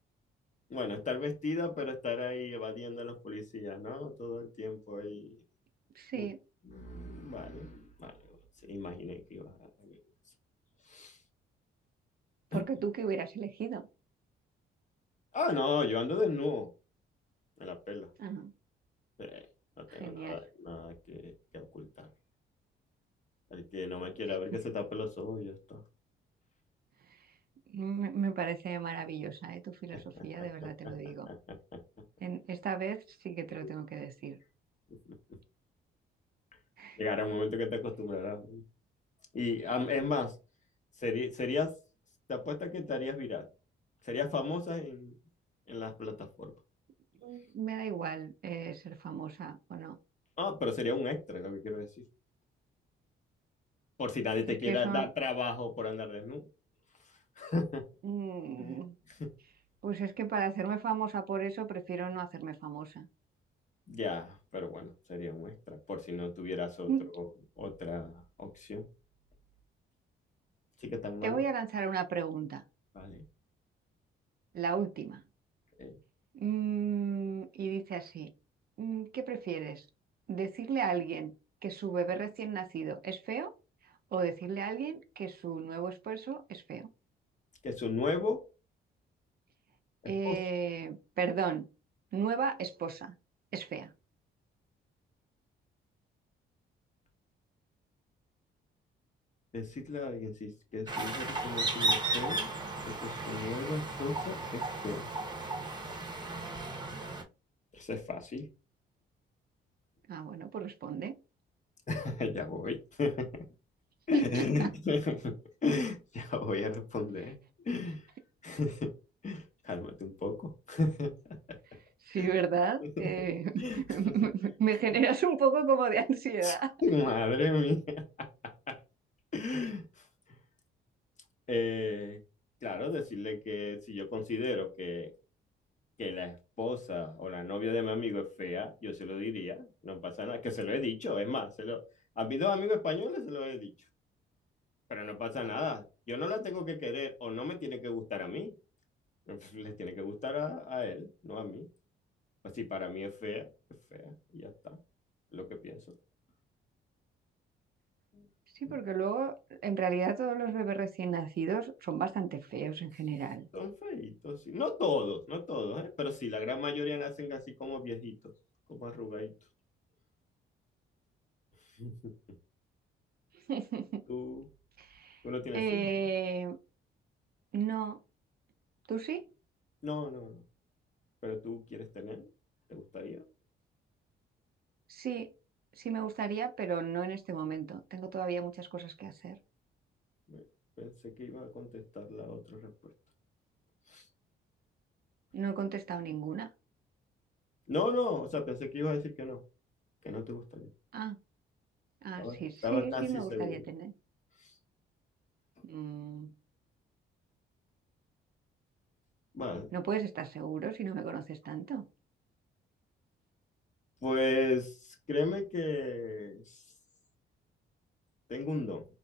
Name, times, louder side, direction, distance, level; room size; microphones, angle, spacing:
voice 1, 0.7-5.3 6.1-6.3 6.6-8.1 8.6-10.0 10.9-11.2 12.5-12.6 15.3-16.7 17.6-18.1 19.2-19.4 19.8-22.1 23.5-25.8 29.9-31.6 33.6-33.7 37.0-38.6 39.3-40.3 41.0-41.7 42.3-43.5 44.0-45.1 45.7-46.5 50.4-51.9 54.0-56.4 57.4-57.8 58.6-58.8 59.1-59.3 63.9-67.3 67.6-68.1 68.4-68.9 70.8-71.4 72.9-73.2 75.8-76.0 87.6-88.4 90.0-90.4 99.5-102.5 102.8-105.1 107.7-108.5 111.9-113.4 114.1-115.3 115.6-117.4 117.6-118.1 118.4-118.9 119.2-121.4 122.2-122.3 122.8-123.2 123.6-124.1 126.4-126.5 126.8-127.8 128.2-128.3 128.7-128.8 129.3-129.8 131.5-132.2 132.6-135.1 136.0-141.8 142.2-143.7 144.9-148.5 149.3-151.7 152.5-153.5 154.0-154.8 155.3-155.8 158.1-158.2 158.6-158.7 163.5-168.2 168.7-169.3 171.8-172.1 174.1-174.5 175.2-175.9 179.8-180.4 181.2-182.3 182.7-183.3 187.5-187.6 190.3-190.4 190.8-192.7 193.9-194.0 197.7-199.4 200.0-200.7 202.2-202.4 202.6-203.7 209.3-209.7 214.0-216.6 218.3-218.8, left 3 dB, 40° left, 1.0 m, -35 dB
voice 2, 6.0-6.4 12.5-13.9 18.2-18.5 19.9-20.4 27.7-31.3 32.2-34.4 36.8-37.0 47.2-50.0 54.5-55.1 58.0-59.0 59.8-63.1 66.9-67.1 71.2-72.6 74.5-75.2 76.3-78.3 78.8-79.8 80.3-81.3 81.6-83.5 84.1-86.9 90.1-91.7 92.1-93.1 93.5-93.9 110.1-111.1 114.1-114.7 122.1-126.7 158.6-159.3 159.6-163.5 173.5-174.0 174.8-175.2 175.5-176.6 177.5-178.0 178.9-179.2 184.9-185.3 185.8-189.4 195.3-196.5 200.9-201.2 202.0-203.9 205.6-206.3 209.7-211.9, right 7 dB, 50° right, 0.5 m, -34 dB
sound 1, 100.9-107.2, right 2 dB, 20° right, 0.9 m, -35 dB
4.0 x 3.2 x 2.3 m
cardioid pair, 90°, 20 cm